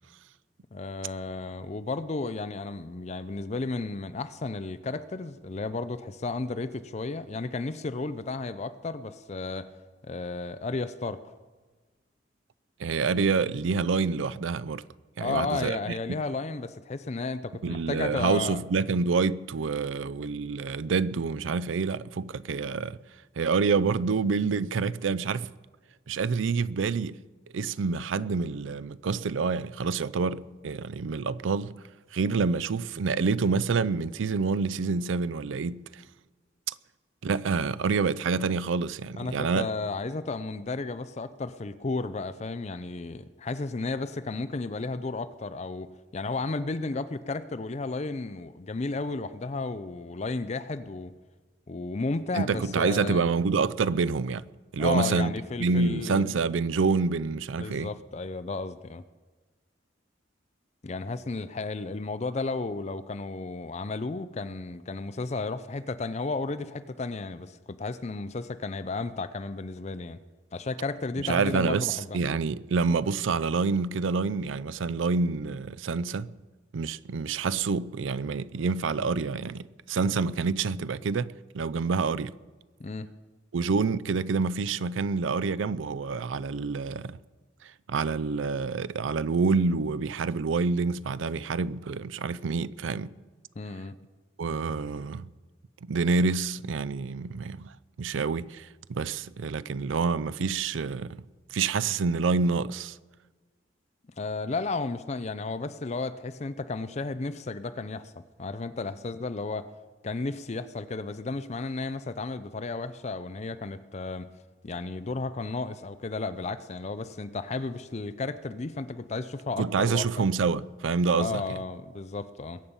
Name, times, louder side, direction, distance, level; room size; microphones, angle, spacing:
voice 1, 0.7-9.7 10.0-11.2 15.2-18.6 39.2-45.9 46.1-51.1 51.7-53.2 54.8-56.3 57.6-59.0 60.8-70.2 70.5-72.2 82.8-83.1 93.6-93.9 104.2-108.1 108.4-109.7 110.0-114.3 114.6-120.0 121.2-122.6, left 3 dB, 35° left, 0.5 m, -33 dB
voice 2, 12.8-14.8 15.2-15.8 17.6-23.0 23.4-25.5 26.1-27.2 27.5-31.7 32.1-36.0 37.2-39.7 52.3-54.4 54.7-55.3 55.6-57.9 71.2-76.3 76.7-82.3 83.5-87.2 87.6-93.1 94.4-95.3 95.8-97.7 98.0-101.2 101.5-103.0 119.6-121.6, right 4 dB, 90° right, 0.4 m, -27 dB
22.0 x 8.7 x 5.5 m
head